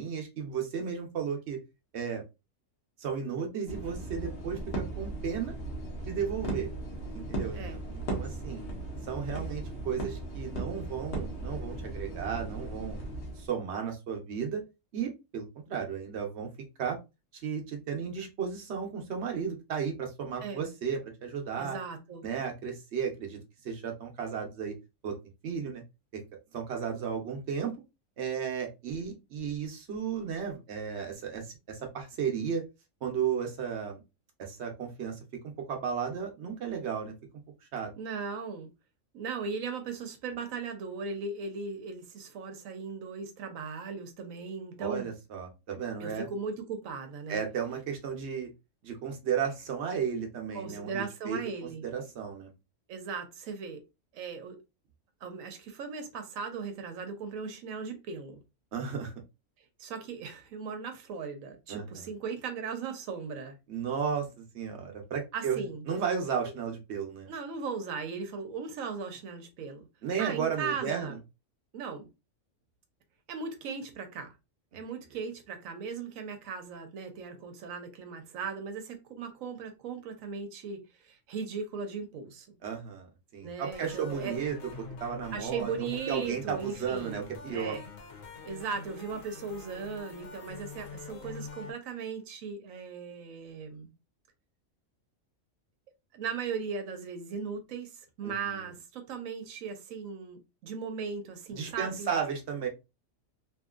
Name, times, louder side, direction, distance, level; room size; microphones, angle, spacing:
voice 1, 0.0-1.6 1.9-2.2 3.0-5.5 6.1-6.7 7.1-7.6 7.9-8.6 9.1-13.0 13.4-14.6 14.9-16.5 16.8-17.0 17.3-21.8 22.2-24.7 25.0-25.2 25.4-25.8 26.1-26.2 26.5-27.7 28.2-32.6 33.0-34.0 34.4-35.2 35.4-37.1 37.7-37.9 44.8-46.3 47.3-48.5 48.8-51.4 51.8-52.5 58.7-59.1 61.7-62.1 63.7-67.3 70.0-71.2 74.7-74.8 82.6-87.8 98.2-98.7 101.5-102.7, right 7 dB, 60° right, 1.0 m, -34 dB
sound 1, 3.7-13.5, right 2 dB, 50° left, 1.1 m, -37 dB
voice 2, 21.6-22.2 38.0-38.7 39.1-45.1 46.0-47.4 50.5-51.8 52.9-53.8 54.1-54.6 55.2-58.4 59.8-63.6 65.3-65.9 67.3-69.9 70.2-71.2 71.7-72.1 73.3-74.3 74.7-82.5 83.4-84.4 85.3-87.2 87.5-87.8 88.4-93.9 96.1-102.2, right 5 dB, 80° right, 1.1 m, -38 dB
sound 2, 83.7-91.7, left 4 dB, 80° left, 1.3 m, -45 dB
2.9 x 2.6 x 2.3 m
omnidirectional pair, 1.4 m